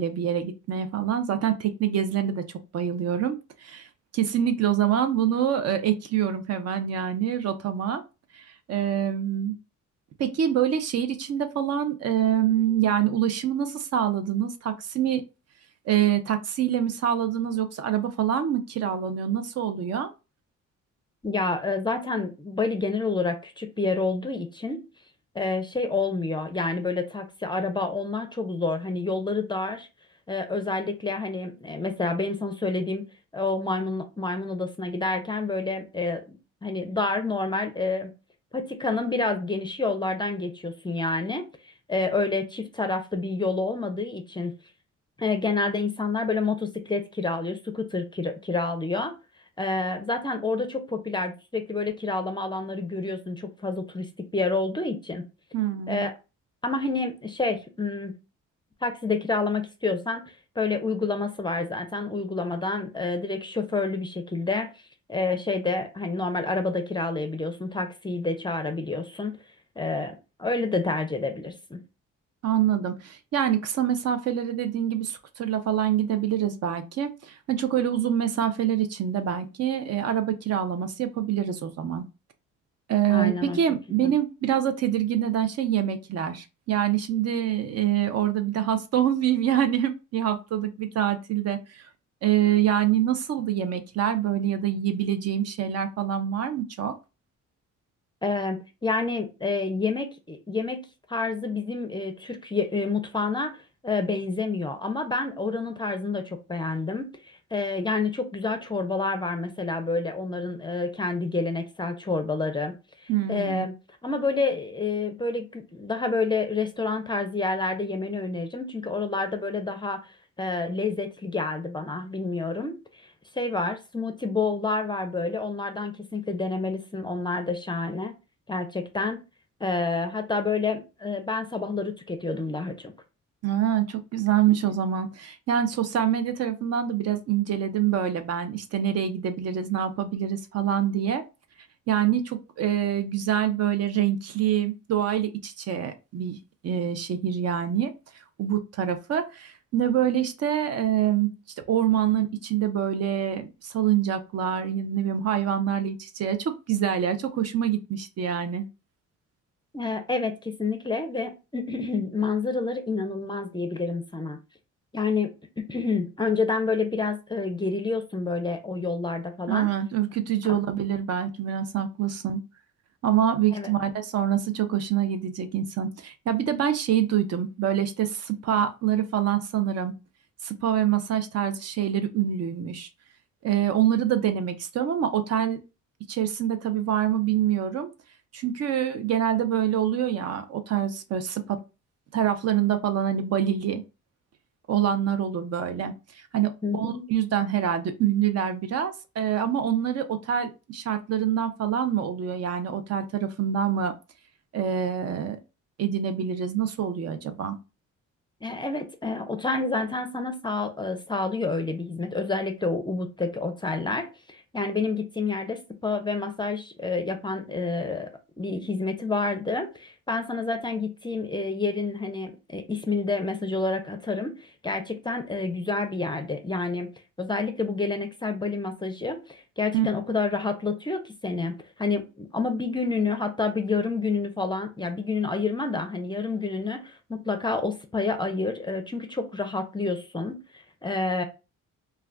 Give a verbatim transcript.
bir yere gitmeye falan. Zaten tekne gezilerine de çok bayılıyorum. Kesinlikle o zaman bunu, eee, ekliyorum hemen yani rotama. Emm, peki, böyle, şehir içinde falan, emm, yani, ulaşımı nasıl sağladınız? Taksi mi, eee, taksiyle mi sağladınız yoksa araba falan mı kiralanıyor? Nasıl oluyor? Ya, eee, zaten Bali genel olarak küçük bir yer olduğu için, eee, şey olmuyor, yani, böyle, taksi, araba onlar çok zor. Hani, yolları dar. Eee, özellikle, hani, eee, mesela benim sana söylediğim, eee, o maymun maymun adasına giderken, böyle, eee, hani, dar, normal, eee, patikanın biraz genişi yollardan geçiyorsun yani. Eee, öyle çift taraflı bir yol olmadığı için, eee, genelde insanlar, böyle, motosiklet kiralıyor, scooter kira kiralıyor. Eee, zaten orada çok popüler. Sürekli, böyle, kiralama alanları görüyorsun çok fazla turistik bir yer olduğu için. Hımm. Eee, ama, hani, şey, ımm, taksi de kiralamak istiyorsan, böyle, uygulaması var zaten. Uygulamadan, eee, direkt şoförlü bir şekilde, eee, şeyde, hani, normal araba da kiralayabiliyorsun, taksiyi de çağırabiliyorsun. Eee, öyle de tercih edebilirsin. Anladım. Yani, kısa mesafelere dediğin gibi scooter'la falan gidebiliriz belki. Hani, çok öyle uzun mesafeler için de belki, eee, araba kiralaması yapabiliriz o zaman. Eee, Aynen o peki, şekilde. beni biraz da tedirgin eden şey yemekler. Yani, şimdi, eee, orada bir de hasta olmayayım yani bir haftalık bir tatilde. Eee, yani, nasıldı yemekler, böyle, ya da yiyebileceğim şeyler falan var mı çok? Eee, yani, eee, yemek yemek tarzı bizim, eee, Türk ye eee, mutfağına, eee, benzemiyor ama ben oranın tarzını da çok beğendim. Eee, yani, çok güzel çorbalar var mesela, böyle, onların, eee, kendi geleneksel çorbaları. Hımm. Eee, ama, böyle, eee, böyle, gü daha, böyle, restoran tarzı yerlerde yemeni öneririm. Çünkü oralarda, böyle, daha, eee, lezzetli geldi bana, bilmiyorum. Şey var, smoothie bowl'lar var, böyle, onlardan kesinlikle denemelisin. Onlar da şahane gerçekten. Eee, hatta, böyle, eee, ben sabahları tüketiyordum daha çok. A, çok güzelmiş o zaman. Yani, sosyal medya tarafından da biraz inceledim, böyle, ben. İşte, nereye gidebiliriz, ne yapabiliriz falan diye. Yani, çok, eee, güzel, böyle, renkli, doğayla iç içe bir, eee, şehir yani Ubud tarafı ve, böyle, işte, emm, işte, ormanların içinde, böyle, salıncaklar, ya da ne bileyim hayvanlarla iç içe. Çok güzel ya, çok hoşuma gitmişti yani. Eee, evet, kesinlikle ve manzaraları inanılmaz diyebilirim sana. Yani, önceden, böyle, biraz, eee, geriliyorsun, böyle, o yollarda falan. Evet, ürkütücü A olabilir belki biraz, haklısın. Ama büyük Evet. ihtimalle sonrası çok hoşuna gidecek insanın. Ya, bir de ben şeyi duydum, böyle, işte, spa'ları falan sanırım, spa ve masaj tarzı şeyleri ünlüymüş. Eee, onları da denemek istiyorum ama otel içerisinde tabii var mı bilmiyorum. Çünkü genelde böyle oluyor ya, o tarz, böyle, spa taraflarında falan, hani, Balili olanlar olur böyle. Hani, Hı o hı. yüzden herhâlde ünlüler biraz, eee, ama onları otel şartlarından falan mı oluyor? Yani, otel tarafından mı, eee, edinebiliriz? Nasıl oluyor acaba? Eee, evet, eee, otel zaten sana sağ eee, sağlıyor öyle bir hizmet. Özellikle o Ubud'daki oteller. Yani, benim gittiğim yerde spa ve masaj, eee, yapan, eee, bir hizmeti vardı. Ben sana zaten gittiğim, eee, yerin, hani, eee, ismini de mesaj olarak atarım. Gerçekten, eee, güzel bir yerdi. Yani, özellikle bu geleneksel Bali masajı gerçekten o kadar rahatlatıyor ki seni. Hani, ama bir gününü hatta bir yarım gününü falan, ya, bir gününü ayırma da, hani, yarım gününü mutlaka o spa'ya ayır. Eee, çünkü çok rahatlıyorsun. Eee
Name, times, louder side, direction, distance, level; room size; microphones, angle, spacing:
voice 1, 0.0-2.5 2.7-3.9 4.1-8.0 8.3-9.5 10.2-15.2 15.9-20.1 55.5-56.1 72.4-82.0 82.9-91.9 92.2-96.9 113.1-113.7 133.4-141.2 141.9-146.4 146.6-147.9 148.4-151.3 151.7-158.7 169.5-172.4 173.0-180.0 180.4-182.9 183.4-185.6 186.1-187.9 188.3-191.6 192.1-193.8 194.7-203.9 204.5-205.4 205.8-207.6 229.7-229.9, right 10 dB, 55° right, 0.5 m, -25 dB
voice 2, 21.2-24.8 25.3-29.9 30.3-33.0 33.3-38.1 38.5-44.6 45.2-49.1 49.6-55.3 55.9-56.1 56.6-58.2 58.8-64.7 65.1-69.4 69.8-71.8 83.1-83.6 84.0-84.1 98.2-100.8 101.1-103.6 103.8-113.8 114.0-123.0 123.3-128.1 128.5-129.3 129.6-132.9 159.7-164.4 164.9-169.7 173.5-173.7 196.6-197.1 208.4-218.1 218.4-226.9 227.2-241.2, left 3 dB, 15° left, 0.4 m, -28 dB
2.3 x 2.2 x 3.3 m
cardioid pair, 90°, 30 cm